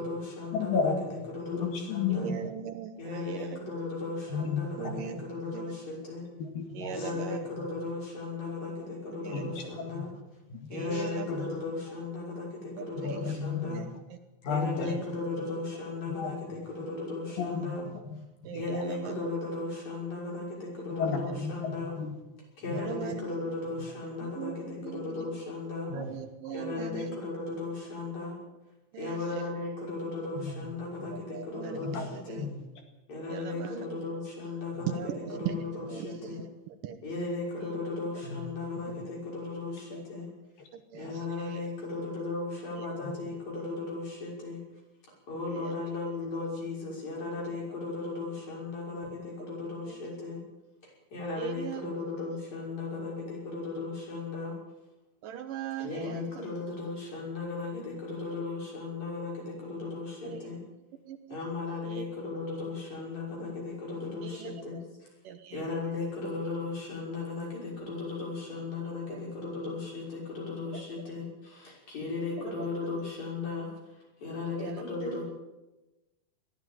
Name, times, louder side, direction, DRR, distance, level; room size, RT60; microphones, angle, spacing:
voice 1, 0.0-0.9 1.3-2.3 3.0-6.3 6.9-10.1 10.7-13.8 14.5-17.8 18.5-21.9 22.6-25.9 26.5-28.4 29.0-32.5 33.1-35.0 35.4-36.4 37.0-40.3 41.0-44.6 45.3-50.4 50.8-54.5 55.8-60.6 61.3-64.8 65.5-75.2, left 3 dB, 45° left, -2 dB, 7.2 m, -36 dB
voice 2, 0.5-2.5 4.3-5.0 6.4-7.2 7.6-7.7 8.4-8.5 9.3-10.1 10.5-11.6 13.0-13.9 14.4-15.0 15.3-15.4 16.1-16.4 16.8-16.9 17.4-18.8 20.9-22.2 22.6-22.8 25.9-26.2 26.4-26.5 30.4-30.7 31.0-31.1 31.8-32.1 32.4-32.7 34.7-34.9 38.2-39.0 40.6-40.7 41.0-41.2 43.0-43.1, left 5 dB, 65° left, 4 dB, 3.5 m, -34 dB
voice 3, 2.1-3.6 4.8-5.2 5.5-5.8 6.7-7.4 9.1-9.7 10.7-11.3 12.8-13.4 13.6-14.2 14.8-15.1 18.4-19.2 20.8-20.9 22.7-23.3 24.2-25.3 25.9-27.2 28.9-29.5 31.0-32.5 33.3-33.9 34.9-37.0 37.6-37.7 39.9-40.0 40.7-41.7 42.8-42.9 45.5-45.7 49.9-50.0 51.4-51.9 55.2-56.5 60.2-60.6 61.1-61.4 61.8-62.1 64.2-64.8 65.2-65.8 69.1-69.2 70.7-70.9 72.4-72.8 74.6-74.8, right 9 dB, 70° right, 9 dB, 2.4 m, -40 dB
21.0 x 14.0 x 9.1 m, 1.0 s
omnidirectional pair, 4.4 m